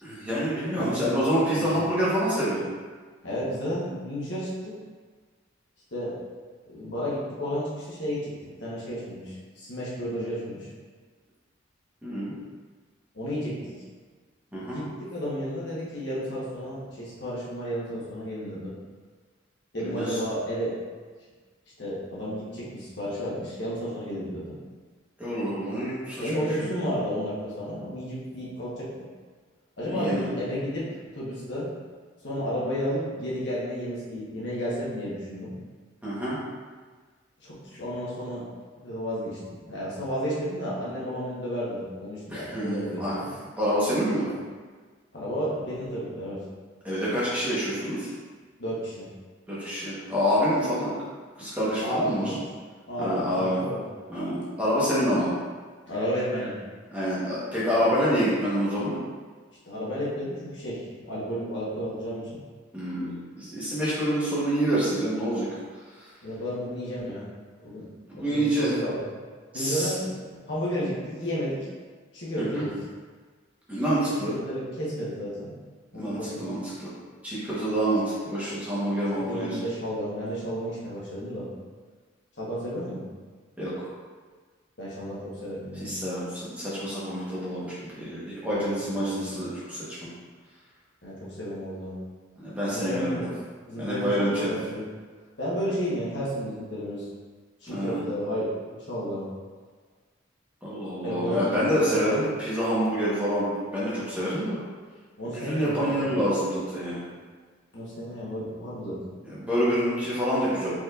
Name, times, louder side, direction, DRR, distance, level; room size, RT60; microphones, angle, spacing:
voice 1, 0.0-2.6 12.0-12.3 14.5-14.8 19.8-20.2 25.2-26.7 29.9-30.3 36.0-36.3 42.3-43.2 43.6-44.3 46.8-48.1 49.5-50.9 51.4-52.2 53.0-53.6 54.1-55.3 56.9-59.0 62.7-65.5 68.2-68.7 69.5-69.9 72.4-72.6 73.7-74.3 75.9-76.9 77.2-79.6 83.6-83.9 85.8-87.7 87.9-90.1 92.4-93.3 93.8-94.5 97.7-98.0 100.6-103.5 103.7-104.6 105.3-107.0 109.2-110.7, equal, 5° right, -10 dB, 1.2 m, -27 dB
voice 2, 0.7-1.1 1.5-1.7 3.2-4.7 5.9-6.2 6.7-10.7 13.1-13.7 14.5-18.7 19.7-20.8 21.8-24.5 26.2-28.9 29.8-30.9 31.1-31.7 32.2-35.5 37.4-38.5 38.8-43.3 45.1-46.4 48.6-49.1 51.8-52.4 52.9-53.9 55.9-56.5 57.8-58.1 59.6-62.4 66.2-67.3 67.6-67.9 68.2-68.9 69.5-71.6 72.1-72.8 74.4-75.5 75.9-76.4 79.1-81.5 82.4-83.0 84.8-85.9 88.5-88.7 89.0-89.4 91.0-92.0 92.6-93.3 93.7-94.9 95.4-97.1 97.6-99.3 101.0-102.0 105.2-106.1 107.7-109.0, equal, 60° left, -8 dB, 1.3 m, -32 dB
4.6 x 4.3 x 2.5 m, 1.5 s
head